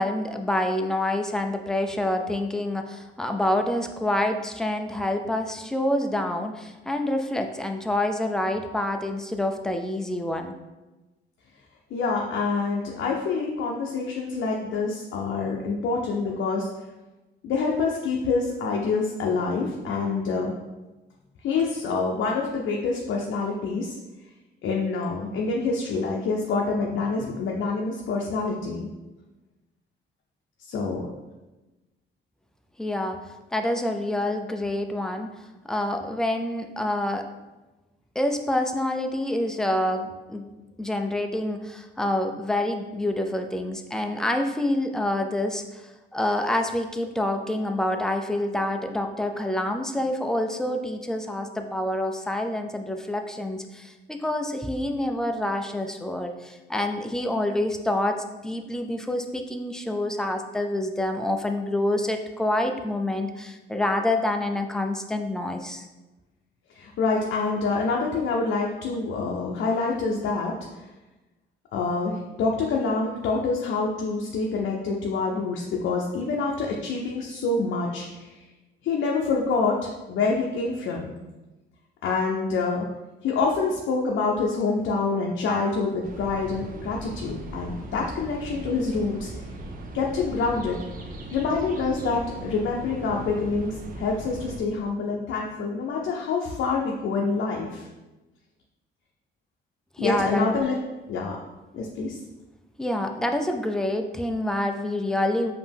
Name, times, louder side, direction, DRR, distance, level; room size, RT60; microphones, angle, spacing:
voice 1, 0.0-10.5 32.8-33.2 33.5-35.3 35.7-37.2 38.2-40.5 40.8-65.8 100.0-100.6 102.8-105.5, left 1 dB, 5° left, 5 dB, 0.4 m, -27 dB
voice 2, 11.9-16.7 17.4-20.5 21.4-23.9 24.6-28.9 30.7-31.1 66.7-70.5 71.7-78.3 78.8-81.1 82.0-82.9 83.2-89.3 89.9-90.8 91.3-97.9 100.0-100.8 101.1-101.4 101.7-102.2, left 4 dB, 70° left, -1 dB, 0.6 m, -26 dB
sound 1, 86.0-94.6, right 1 dB, 45° right, 0.7 m, -39 dB
5.1 x 2.8 x 3.4 m, 1.1 s
cardioid pair, 90°, 20 cm